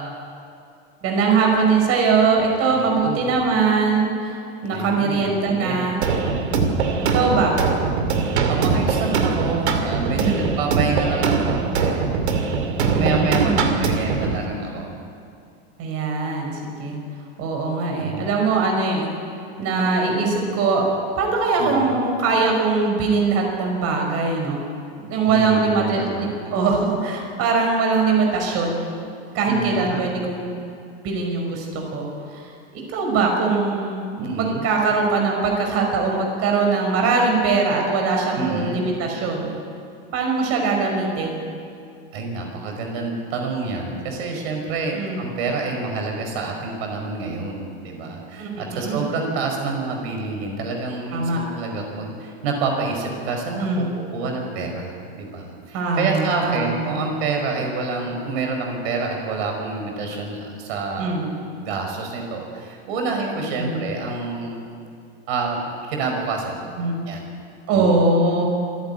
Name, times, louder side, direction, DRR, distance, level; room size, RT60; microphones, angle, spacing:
voice 1, 1.0-6.0 7.1-7.6 10.2-10.4 12.9-13.8 15.8-17.0 17.4-19.1 19.6-20.9 21.2-24.6 25.0-28.9 29.3-30.5 31.0-32.0 32.3-39.5 40.1-41.4 44.9-45.2 48.4-49.1 51.1-51.4 53.6-53.9 55.7-57.1 61.0-61.2 63.6-63.8 66.8-67.0 67.7-68.4, right 4 dB, 45° right, 1 dB, 5.5 m, -22 dB
voice 2, 2.7-3.3 4.7-5.9 8.5-12.0 12.4-14.9 18.0-18.3 21.6-21.9 25.2-26.2 29.5-30.0 34.2-34.6 38.4-38.8 42.1-53.8 54.1-64.6 65.3-65.6 65.9-66.7 67.1-67.3 67.7-67.9, right 3 dB, 70° right, 2 dB, 5.5 m, -27 dB
sound 1, 6.0-14.4, right 4 dB, 85° right, 2.5 m, -22 dB
26.5 x 10.0 x 10.0 m, 2.5 s
supercardioid pair, 120°, 33 cm